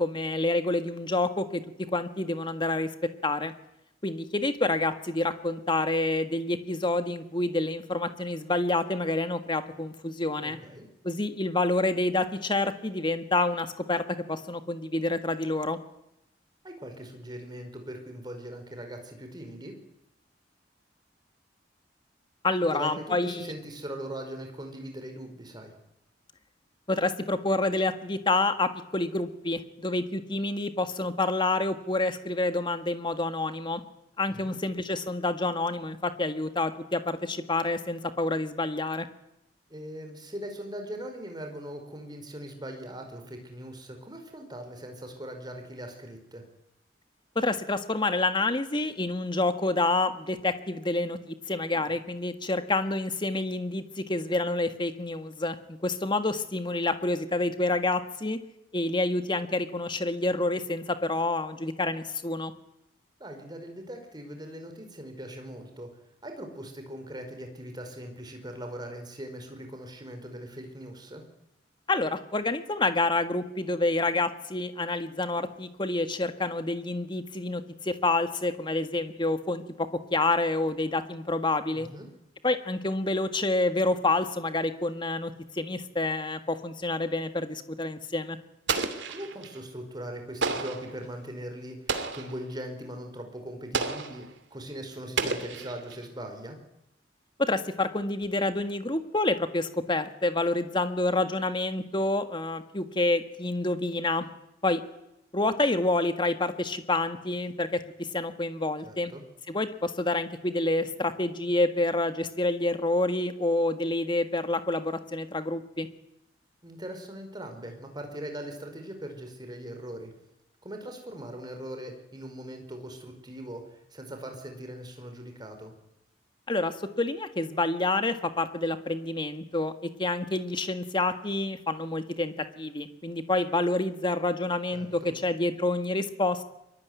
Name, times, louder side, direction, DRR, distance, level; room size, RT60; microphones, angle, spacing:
voice 1, 0.0-1.6 1.9-2.9 3.2-3.5 4.0-10.6 11.0-14.0 14.3-15.8 22.4-23.5 26.9-33.8 34.2-39.1 47.4-58.4 58.7-62.5 71.9-81.9 82.4-88.4 97.4-104.3 104.6-104.8 105.3-109.1 109.5-115.9 126.5-136.4, left 2 dB, 25° left, 9 dB, 1.8 m, -28 dB
voice 2, 10.4-10.9 16.6-19.7 22.6-25.7 34.3-34.6 39.7-46.4 51.7-51.9 63.2-65.9 66.2-71.2 81.7-82.1 89.1-94.2 94.5-96.6 108.8-109.2 116.6-120.1 120.6-125.7 134.7-135.1, right 1 dB, 25° right, 4 dB, 5.0 m, -40 dB
Explosion, 88.7-89.6 90.4-91.0 91.9-92.4 93.7-94.3 95.2-96.0, right 4 dB, 80° right, 2.6 m, -31 dB
23.5 x 22.5 x 9.6 m, 0.84 s
head